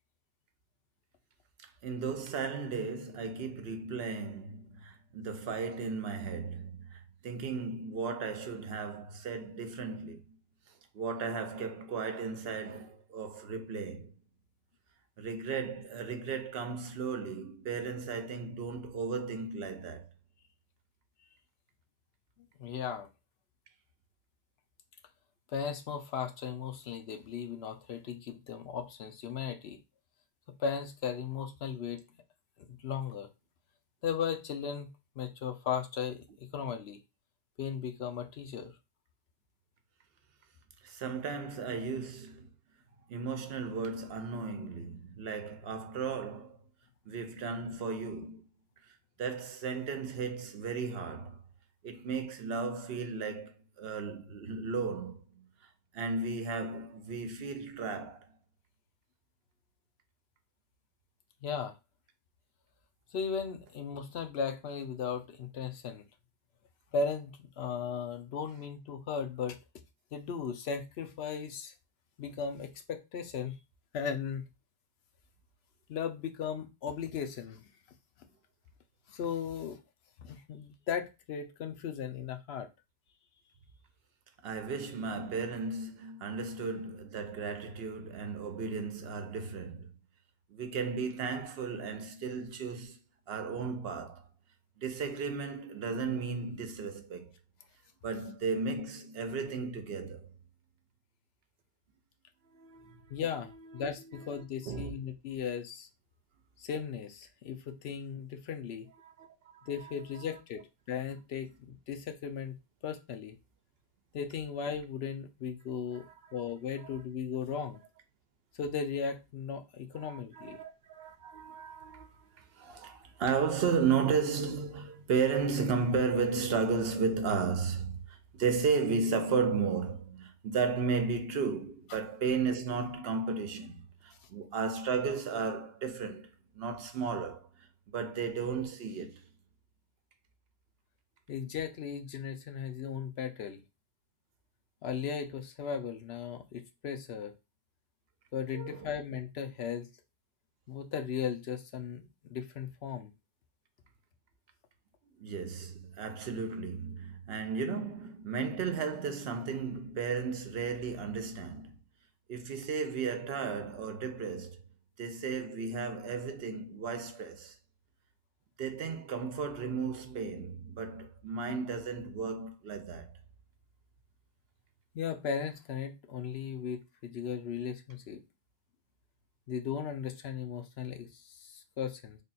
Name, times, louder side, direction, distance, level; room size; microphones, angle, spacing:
voice 1, 1.6-10.4 10.9-14.1 15.2-20.1 40.8-42.5 43.1-46.6 47.1-48.5 49.2-51.4 51.8-55.5 55.9-58.4 84.4-89.9 90.5-93.0 93.3-94.3 94.8-97.3 98.0-100.3 102.5-103.2 103.6-104.9 109.0-110.4 115.9-116.1 116.8-117.0 119.9-139.2 148.5-149.0 155.2-161.7 162.3-164.6 165.0-167.5 168.6-173.2, right 5 dB, 70° right, 0.8 m, -34 dB
voice 2, 22.6-23.1 25.5-29.8 30.5-32.2 32.7-33.3 34.0-34.9 35.2-37.0 37.6-38.7 61.4-61.8 63.1-66.0 66.9-69.6 70.1-71.7 72.2-73.6 73.9-74.5 75.9-77.6 79.1-79.8 80.2-82.7 103.1-105.9 106.6-108.9 109.7-112.6 112.8-113.4 114.1-117.8 118.6-120.6 141.3-143.6 144.8-147.3 148.3-149.9 150.7-153.1 174.9-178.2 179.5-182.2, left 7 dB, 80° left, 0.9 m, -37 dB
3.4 x 2.3 x 4.0 m
omnidirectional pair, 1.1 m